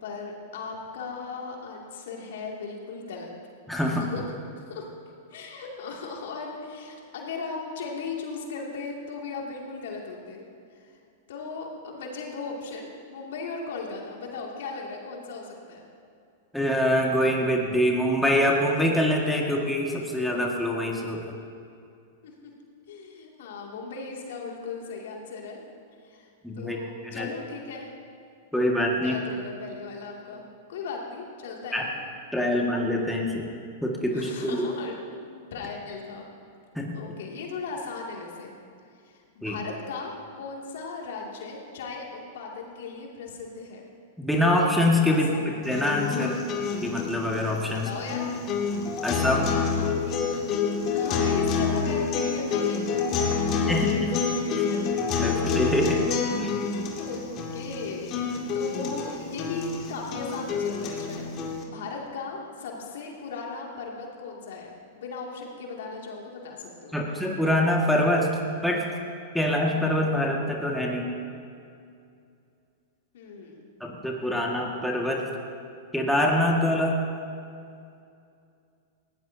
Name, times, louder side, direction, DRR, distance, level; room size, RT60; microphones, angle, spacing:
voice 1, 0.0-3.3 3.9-4.2 4.6-4.9 5.3-10.4 10.8-11.0 11.3-15.9 22.2-22.5 22.9-25.6 26.0-26.3 26.6-27.9 29.0-30.4 30.7-31.9 34.1-35.0 35.5-36.3 36.9-38.6 39.0-42.0 42.3-43.8 45.1-45.4 47.7-48.3 49.7-50.3 50.9-54.9 55.9-57.2 57.5-58.3 58.5-61.3 61.6-67.0 73.1-73.7, left 4 dB, 65° left, -1 dB, 2.6 m, -37 dB
voice 2, 3.7-4.1 16.5-21.4 26.4-26.8 27.0-27.3 28.5-29.2 31.7-31.9 32.3-33.4 33.8-34.5 36.8-37.0 39.4-39.6 44.2-45.3 45.6-46.4 46.8-47.9 49.0-49.5 53.7-54.2 54.6-54.7 55.2-56.0 56.3-56.5 66.9-68.3 68.6-68.9 69.3-71.1 73.8-75.3 75.9-77.0, left 1 dB, ahead, -2 dB, 2.0 m, -25 dB
sound 1, 45.6-61.6, left 5 dB, 35° left, 2.2 m, -28 dB
19.5 x 17.0 x 2.9 m, 2.4 s
hypercardioid pair, 100°, 0 cm